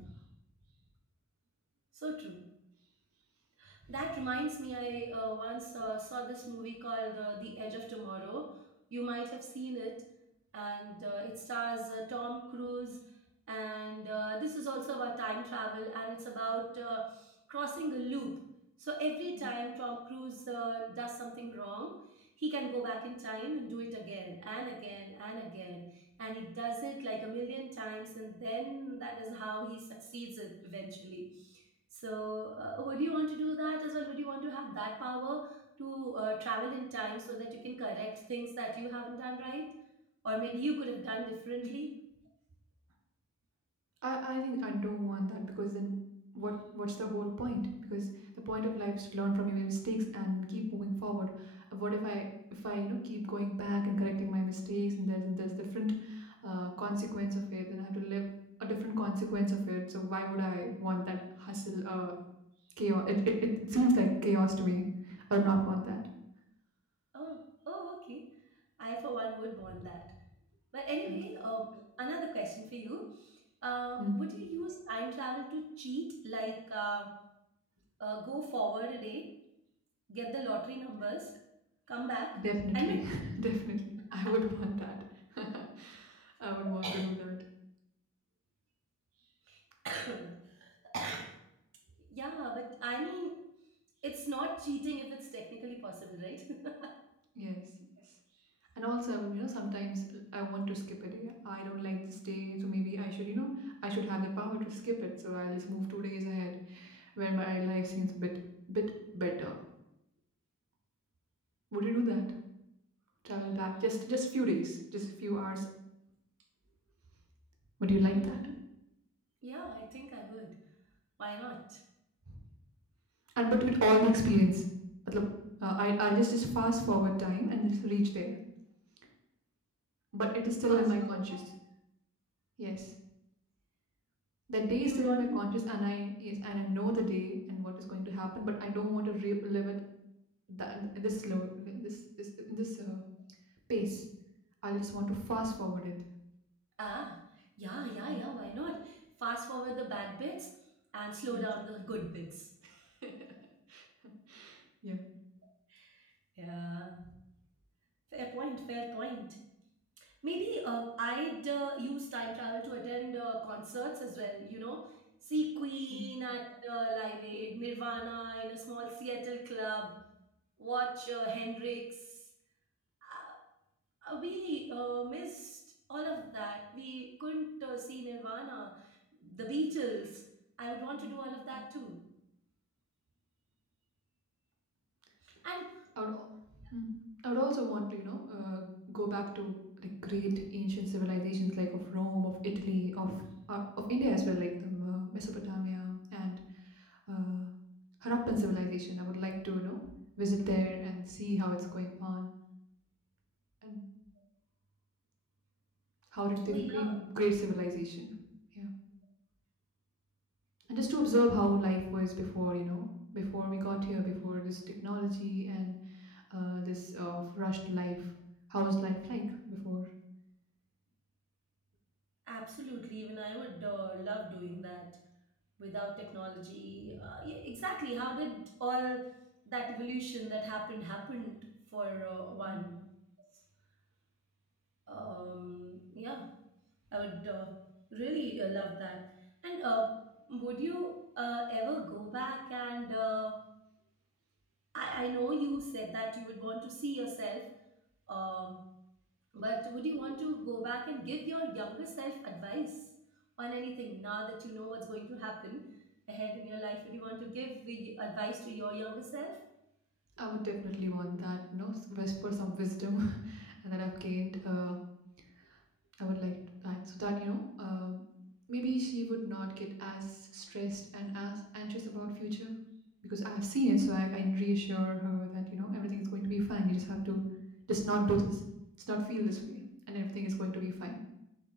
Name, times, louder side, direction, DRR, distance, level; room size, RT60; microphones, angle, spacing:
voice 1, 2.0-2.4 3.6-8.5 8.9-10.0 10.5-13.0 13.5-18.3 18.8-25.8 26.2-29.8 30.1-31.6 32.0-39.7 40.2-41.9 67.1-67.4 67.7-68.2 68.8-70.0 70.7-77.1 78.0-79.3 80.1-81.3 81.9-82.4 82.7-83.0 86.6-87.1 89.5-89.6 89.8-90.3 90.6-91.3 92.1-93.3 94.0-96.9 118.1-118.5 119.4-120.5 121.2-121.8 130.7-130.9 131.3-131.4 134.8-135.4 146.8-147.2 147.6-150.5 150.9-152.5 155.7-156.0 156.4-157.0 158.1-159.3 160.2-164.9 165.3-169.9 170.6-171.9 173.0-173.4 174.0-175.6 175.9-179.0 179.2-180.2 180.6-182.0 185.2-185.9 201.7-201.8 206.5-206.9 222.3-224.9 225.6-229.1 229.5-231.4 231.7-232.8 234.9-236.3 236.9-237.5 237.9-239.0 239.4-239.9 240.3-243.4 244.7-247.5 248.1-248.6 249.3-252.7 253.4-255.6 256.1-259.4, right 2 dB, 60° right, 0 dB, 0.5 m, -38 dB
voice 2, 44.0-45.9 46.3-47.6 47.9-48.1 48.5-52.2 52.6-58.3 58.6-62.1 62.8-66.0 71.1-71.2 74.0-74.2 82.4-85.0 85.3-87.4 97.4-97.6 98.8-108.3 108.7-109.5 111.7-112.3 113.2-115.7 117.8-118.4 123.4-124.7 125.1-125.3 125.6-128.4 130.1-131.4 132.6-132.9 134.5-139.8 140.5-143.0 143.7-144.0 144.6-145.9 148.1-148.2 151.3-151.4 153.0-153.2 153.7-153.8 154.3-155.0 165.9-166.0 181.0-181.1 186.0-186.2 186.7-186.9 187.2-193.2 193.5-193.6 193.9-196.4 197.1-197.5 198.0-199.8 200.2-202.3 203.6-203.8 206.1-208.1 208.5-208.7 210.7-212.9 213.1-215.8 216.0-218.1 218.5-219.9 232.4-232.6 260.2-264.8 266.0-266.4 266.6-268.0 268.5-270.1 270.3-272.5 273.0-277.2 277.7-278.4 278.9-279.6 279.9-281.0, equal, 90° right, 3 dB, 0.8 m, -34 dB
4.2 x 3.1 x 3.6 m, 0.81 s
head